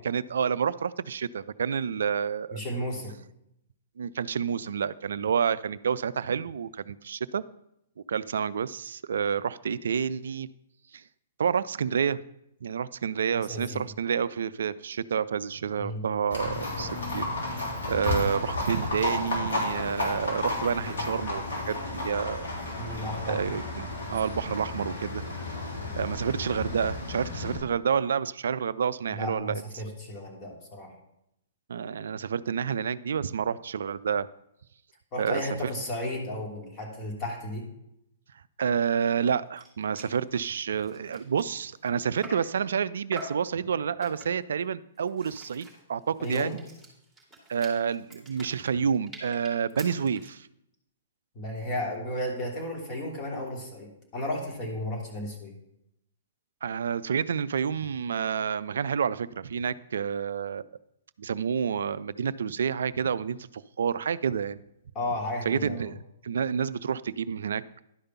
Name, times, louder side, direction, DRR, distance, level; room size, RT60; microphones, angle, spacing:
voice 1, 0.0-2.6 4.0-7.4 8.1-10.5 10.9-11.0 11.4-12.2 12.6-17.3 17.9-22.5 23.3-25.2 26.0-29.6 31.7-34.3 35.2-35.4 38.6-46.5 47.5-50.5 56.6-60.6 61.2-64.6 65.5-66.0 66.2-67.8, right 7 dB, 65° right, 17 dB, 0.3 m, -29 dB
voice 2, 2.5-3.2 13.3-13.9 15.8-16.1 22.8-23.4 25.8-26.0 29.1-30.9 35.1-37.7 46.2-46.5 49.8-49.9 51.3-55.6 64.9-65.9, left 1 dB, 30° left, -1 dB, 2.9 m, -34 dB
Livestock farm animals working animals, 16.3-27.6, left 2 dB, 65° left, 3.4 m, -32 dB
sound 1, 39.3-39.4 39.6-39.7 39.9-40.2 40.6-42.6 43.1-43.5 44.0-44.5 45.0-50.4, right 1 dB, ahead, 2.9 m, -46 dB
11.0 x 5.0 x 5.7 m, 0.80 s
figure-of-eight pair, 115°, 0 cm